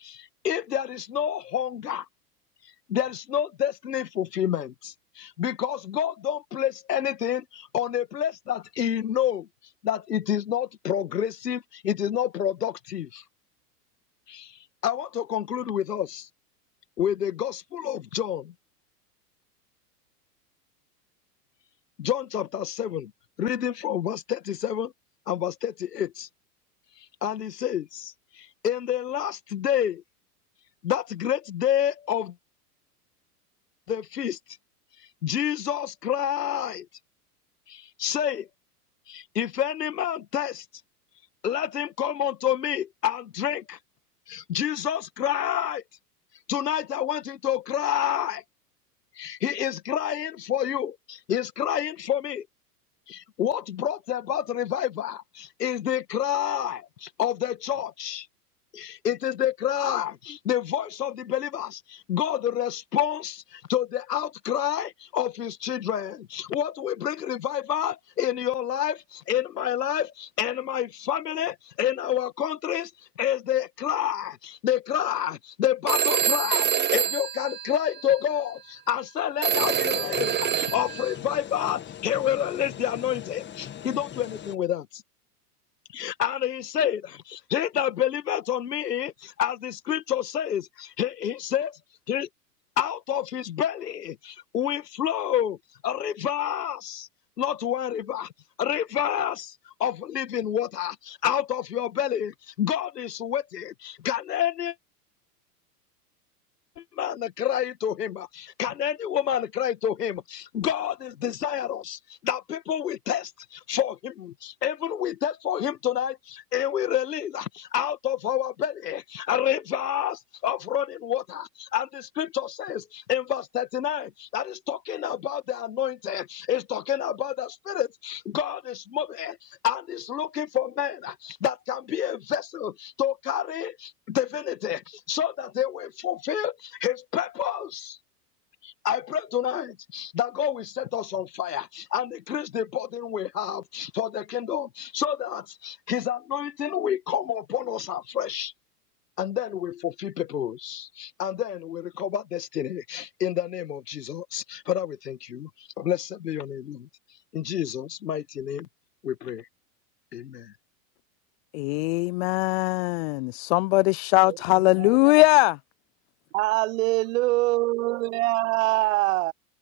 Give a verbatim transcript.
If there is no hunger, there is no destiny fulfillment. Because God don't place anything on a place that He knows that it is not progressive, it is not productive. I want to conclude with us with the Gospel of John. John chapter seven, reading from verse thirty-seven and verse thirty-eight. And it says, in the last day, that great day of the feast, Jesus cried, say, if any man thirst, let him come unto me and drink. Jesus cried. Tonight I want you to cry. He is crying for you. He is crying for me. What brought about revival is the cry of the church. It is the cry, the voice of the believers. God responds to the outcry of His children. What will bring revival in your life, in my life, in my family, in our countries is the cry, the cry, the battle cry. If you can cry to God and say, let there be rain of revival, He will release the anointing. He don't do anything with that. And He said, he that believeth on me, as the scripture says, he, he says, he, out of his belly will flow rivers, not one river, rivers of living water out of your belly. God is waiting. Can any man cry to Him? Can any woman cry to Him? God is desirous that people will test for Him. Even we test for Him tonight, He will release out of our belly rivers of running water. And the scripture says in verse thirty-nine that is talking about the anointing, it's talking about the Spirit. God is moving and is looking for men that can be a vessel to carry divinity so that they will fulfill His purpose. I pray tonight that God will set us on fire and increase the burden we have for the kingdom so that His anointing will come upon us afresh. And then we fulfill purpose. And then we recover destiny in the name of Jesus. Father, we thank You. Blessed be Your name, Lord. In Jesus' mighty name we pray. Amen. Amen. Somebody shout hallelujah. Hallelujah.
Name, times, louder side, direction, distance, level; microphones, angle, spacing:
voice 1, 0.0-2.1 2.9-9.5 9.8-13.2 14.3-16.3 17.0-18.5 22.0-23.1 23.4-24.9 25.3-26.3 27.2-30.0 30.8-32.3 33.9-34.4 35.2-36.9 37.7-38.5 39.1-40.7 41.4-43.8 44.3-45.8 46.5-48.4 49.2-52.5 53.1-58.3 58.7-72.9 73.2-85.0 85.9-91.8 92.1-92.3 92.8-95.6 95.8-97.1 97.4-98.3 98.6-104.7 106.8-138.0 138.6-148.5 149.2-156.9 157.3-158.7 159.0-159.5 160.1-160.5, left 10 dB, 80° left, 2.2 m, -28 dB
Telephone, 75.9-78.2 79.4-81.1, right 9 dB, 20° right, 1.8 m, -26 dB
sound 1, 79.5-84.5, left 10 dB, 20° left, 1.8 m, -41 dB
voice 2, 161.5-165.6, left 23 dB, 40° left, 0.5 m, -20 dB
voice 3, 166.3-169.3, right 20 dB, 55° right, 0.8 m, -23 dB
hypercardioid pair, 105°, 47 cm